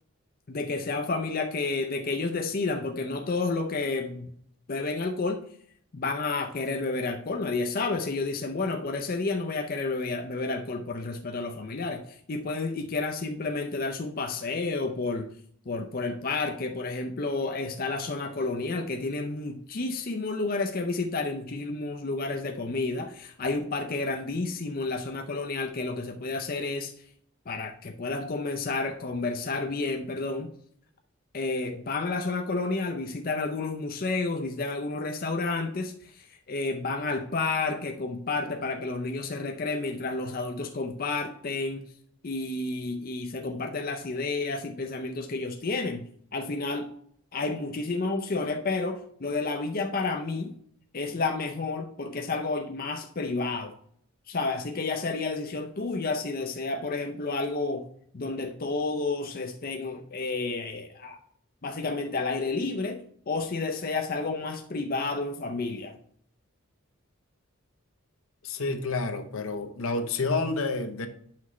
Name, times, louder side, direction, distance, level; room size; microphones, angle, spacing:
voice 1, 0.5-4.3 4.7-5.4 5.9-15.3 15.7-26.9 27.5-30.5 31.3-41.9 42.2-46.9 47.3-50.5 50.9-53.7 54.3-57.9 58.1-61.2 61.6-66.0, left 3 dB, 45° left, 0.6 m, -30 dB
voice 2, 68.4-71.1, left 3 dB, 80° left, 0.8 m, -29 dB
9.5 x 5.8 x 3.1 m
head